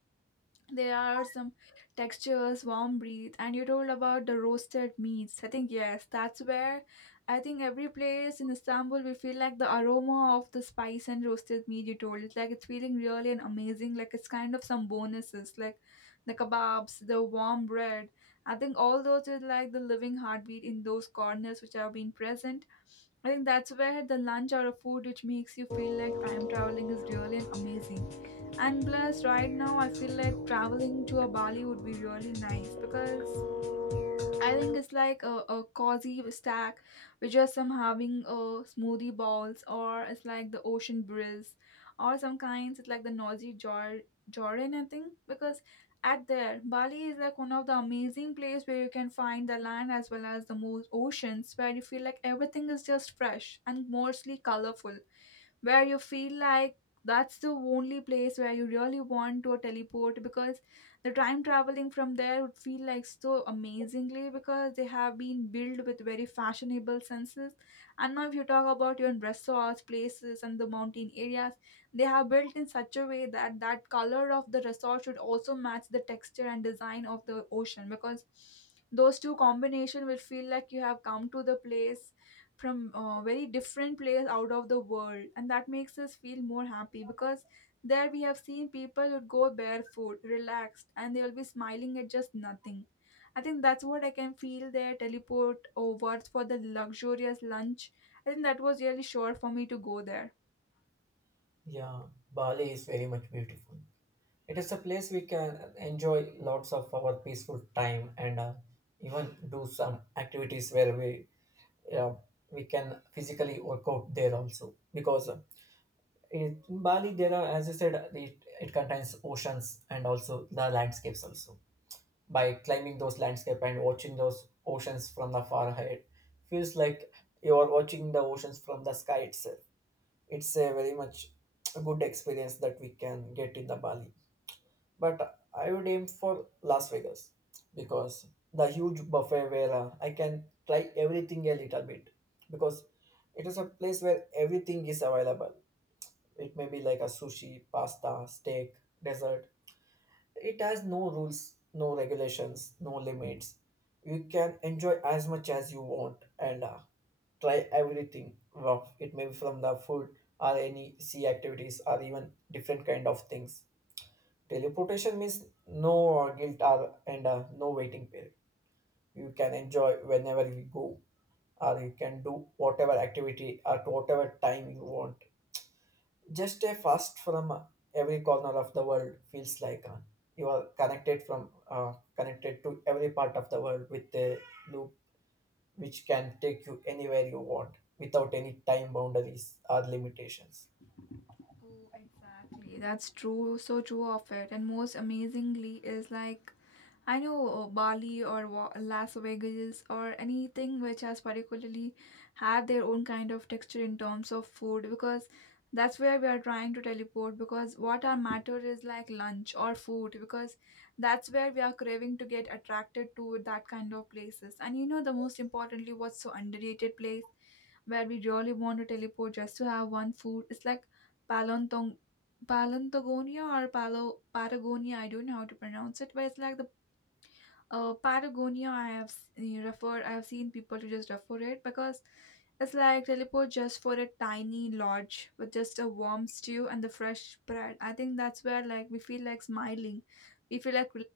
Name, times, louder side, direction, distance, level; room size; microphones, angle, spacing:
voice 1, 0.7-18.1 18.5-22.6 22.9-33.2 34.4-41.4 41.7-44.0 44.3-45.8 46.0-56.7 57.0-78.6 78.9-82.0 82.3-87.4 87.8-90.7 91.0-92.8 93.4-97.9 98.3-100.3 191.1-191.2 191.6-196.4 196.7-210.5 210.7-217.2 217.9-220.8 221.3-221.9 222.5-226.7 227.4-241.0, left 3 dB, 80° left, 1.1 m, -33 dB
sound 1, 25.7-34.8, left 3 dB, 40° left, 1.4 m, -37 dB
voice 2, 101.7-103.8 104.5-108.6 109.0-111.2 111.8-112.2 112.5-115.4 116.3-121.6 122.3-126.0 126.5-127.1 127.4-129.6 130.3-131.3 131.6-134.1 135.0-137.2 137.7-138.2 138.5-142.0 142.5-142.9 143.4-145.5 146.4-148.7 149.0-149.4 150.4-153.5 154.0-156.8 157.4-163.5 164.0-164.1 164.5-168.3 169.2-171.0 171.6-175.1 175.5-175.6 176.3-177.7 177.9-180.0 180.4-184.9 185.8-187.7 188.0-190.5, right 1 dB, 15° right, 0.6 m, -33 dB
4.4 x 2.4 x 3.2 m
head